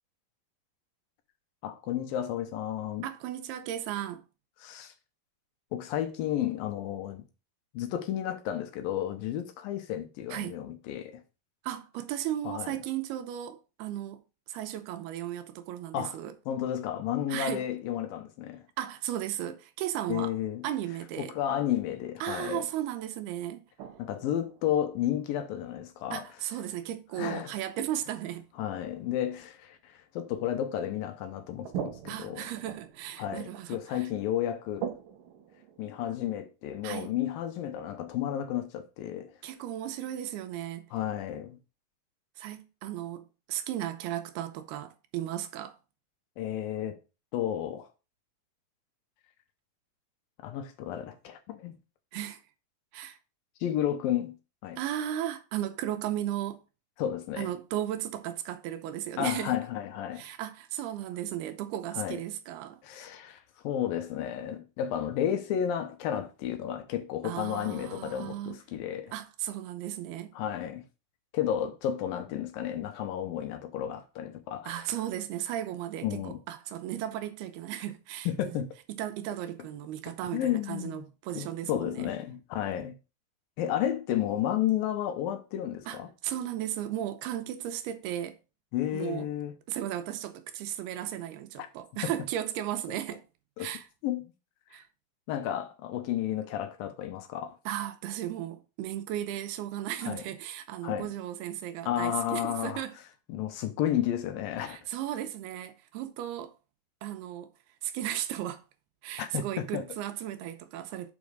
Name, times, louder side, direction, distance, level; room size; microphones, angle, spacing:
voice 1, 1.6-3.1 4.6-4.9 5.7-7.2 7.7-11.2 12.5-12.7 15.9-16.2 16.5-18.6 20.1-20.7 21.2-22.7 24.0-26.2 27.2-27.5 28.6-32.5 33.2-34.9 35.8-39.3 40.9-41.6 46.4-47.0 47.3-47.9 50.4-51.7 53.6-54.4 54.6-54.8 57.0-57.5 59.2-60.2 62.0-62.2 62.8-63.4 63.6-69.1 70.4-70.8 71.3-74.8 76.0-76.4 78.3-78.7 80.3-81.1 81.4-83.0 83.6-86.1 88.7-89.5 91.6-91.7 93.6-93.7 94.0-94.3 95.3-97.6 100.0-100.2 100.8-101.1 101.9-102.8 103.3-104.8 109.2-109.9, left 11 dB, 75° left, 2.4 m, -32 dB
voice 2, 3.0-4.2 10.3-10.6 11.6-14.2 14.5-16.3 17.3-17.7 18.8-20.4 20.6-21.3 22.2-23.7 26.1-28.4 32.1-34.1 36.8-37.1 39.4-40.9 42.4-45.8 52.1-52.4 52.9-53.2 54.8-56.6 57.4-59.6 60.1-62.8 67.2-68.6 69.1-70.4 74.7-78.6 78.9-82.1 85.9-88.4 88.9-89.3 89.7-93.2 93.6-93.9 94.7-94.9 97.7-103.0 104.6-106.5 107.0-107.5 107.8-108.6 109.0-111.1, right 12 dB, 90° right, 2.8 m, -35 dB
sound 1, 23.8-25.7 26.1-26.2 28.1-28.2 28.9-29.0 30.6-30.7 31.3-36.3, right 9 dB, 65° right, 2.5 m, -43 dB
6.2 x 5.3 x 6.5 m
omnidirectional pair, 4.6 m